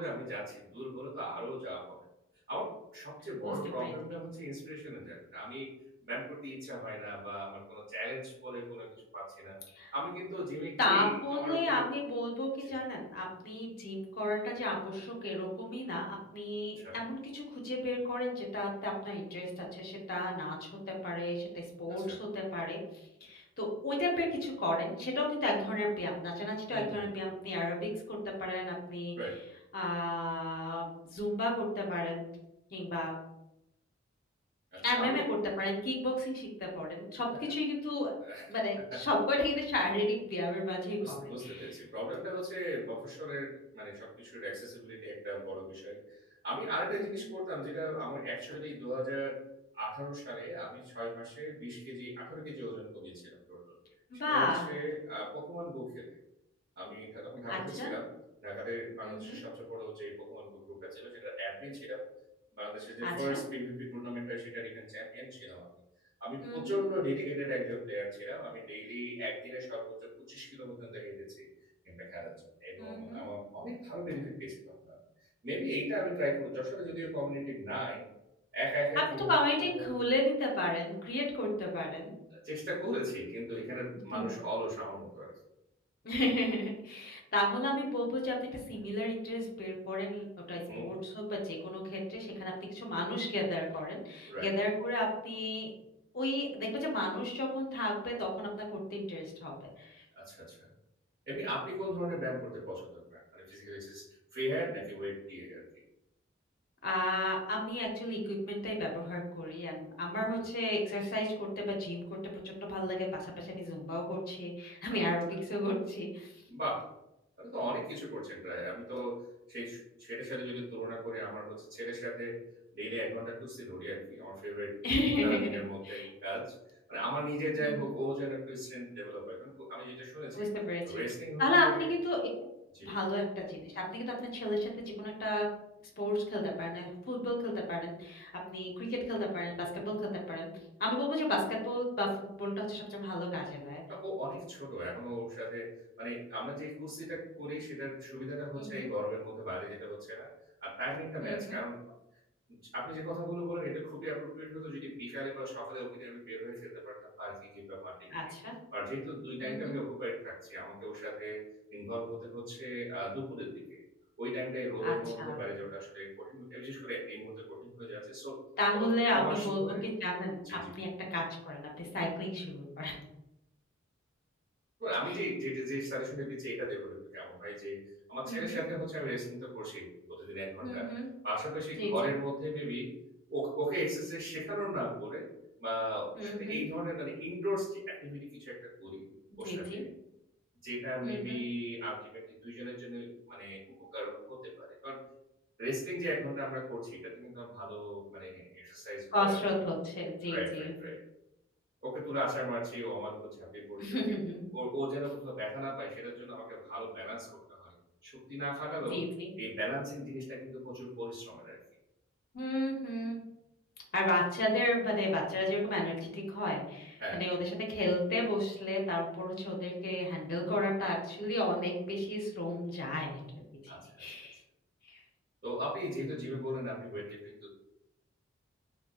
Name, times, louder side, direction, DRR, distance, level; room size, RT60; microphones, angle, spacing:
voice 1, 0.0-1.8 2.5-5.7 6.0-9.6 9.9-11.8 12.6-12.7 16.8-17.0 21.9-22.2 26.7-27.1 29.2-29.4 34.7-35.3 37.3-37.4 38.2-38.5 38.9-39.0 41.0-46.2 46.4-49.4 49.7-53.6 54.3-56.1 56.8-58.1 58.4-62.0 62.5-65.7 66.2-70.0 70.3-71.5 71.8-72.3 72.6-74.6 74.8-75.0 75.4-78.0 78.5-79.4 79.7-79.9 82.3-85.3 90.7-90.9 94.3-94.5 100.2-100.7 101.3-104.0 104.3-105.6 114.9-115.0 116.5-116.8 117.4-119.2 119.5-122.4 122.7-124.8 125.2-126.5 126.9-130.5 130.8-131.9 132.7-132.9 144.0-150.3 150.6-151.9 152.5-158.3 158.7-161.4 161.7-163.8 164.2-168.4 168.7-169.8 170.4-170.7 174.8-177.8 178.1-180.9 181.2-182.9 183.3-185.3 185.6-189.1 189.4-189.9 190.6-193.6 193.9-195.0 195.6-199.4 200.3-201.0 201.8-204.0 204.5-207.7 208.0-209.0 209.4-211.6 217.0-217.2 223.7-224.0 225.4-227.5, equal, 50° right, -9 dB, 0.8 m, -38 dB
voice 2, 3.4-3.9 9.7-9.9 10.8-22.8 23.2-29.1 29.7-32.3 32.7-33.1 34.8-35.2 35.6-38.1 38.5-41.7 46.9-47.2 54.1-54.7 57.5-57.9 59.0-59.4 63.0-63.4 66.4-66.8 72.8-73.2 79.3-82.1 84.1-84.3 86.0-88.4 88.7-95.7 96.1-99.5 99.8-100.0 106.8-112.2 112.4-116.3 124.8-126.1 127.6-127.8 130.3-131.0 131.4-132.3 132.8-135.5 136.0-140.5 140.8-143.8 148.5-148.9 151.2-151.6 158.1-158.5 159.4-159.7 164.8-165.4 168.6-172.9 175.0-175.1 178.2-178.6 180.6-181.1 181.8-181.9 186.2-186.6 189.4-189.8 191.0-191.4 199.1-200.7 203.8-204.5 208.9-209.3 212.3-213.2 213.9-223.2 223.6-223.7 224.0-224.4 224.9-225.0, left 1 dB, 50° left, 0 dB, 0.6 m, -33 dB
2.6 x 2.0 x 2.3 m, 0.83 s
head